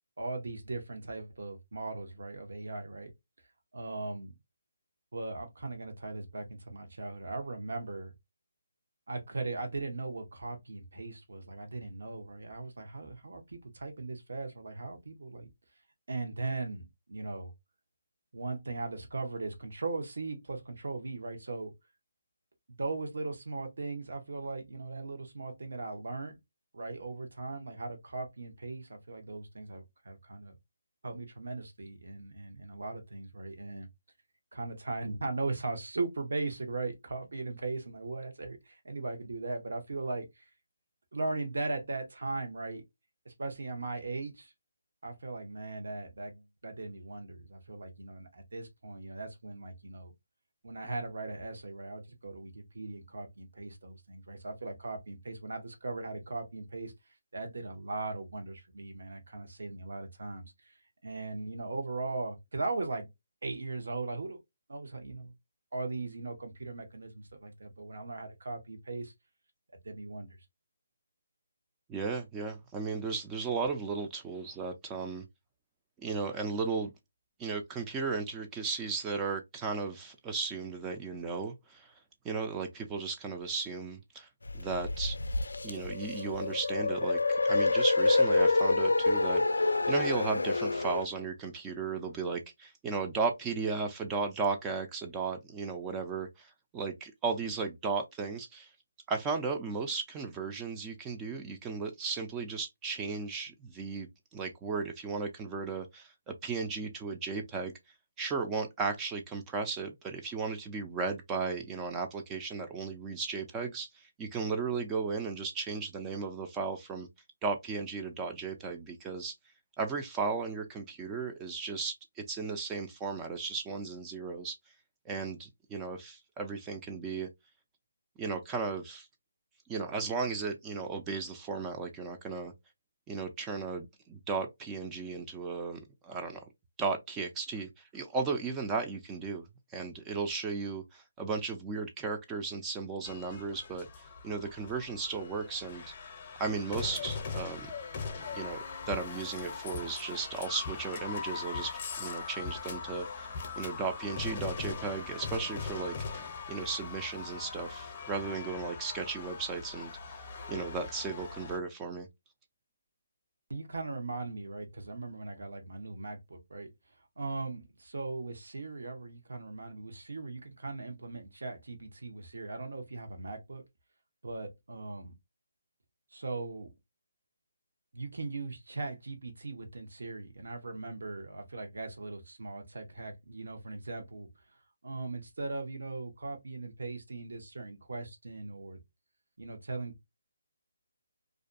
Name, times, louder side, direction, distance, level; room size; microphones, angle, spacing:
voice 1, 0.2-3.1 3.7-4.4 5.1-8.1 9.1-15.5 16.1-17.5 18.3-21.7 22.8-26.4 26.7-30.5 31.0-33.9 34.5-40.5 41.1-42.8 43.2-44.5 45.0-50.1 50.6-56.9 57.3-60.8 61.0-63.1 63.4-64.4 64.7-65.3 65.7-69.1 69.8-70.3 163.5-166.7 167.2-173.6 174.2-175.1 176.1-176.7 177.9-184.3 184.8-188.8 189.4-190.1, right 3 dB, 75° right, 0.9 m, -38 dB
voice 2, 71.9-75.3 76.0-76.9 77.4-81.9 82.2-84.3 84.5-85.2 85.6-98.7 99.1-107.7 108.2-117.1 117.4-119.3 119.8-124.6 125.1-127.3 128.2-129.1 129.7-132.5 133.1-136.4 136.8-139.5 139.7-145.9 146.4-147.7 148.3-153.3 153.6-159.9 160.5-162.1, right 4 dB, 15° right, 0.4 m, -35 dB
sound 1, 84.5-91.0, left 3 dB, 85° left, 0.3 m, -27 dB
sound 2, 143.0-161.6, left 5 dB, 30° left, 0.6 m, -40 dB
2.5 x 2.2 x 2.5 m
figure-of-eight pair, 160°, 0 cm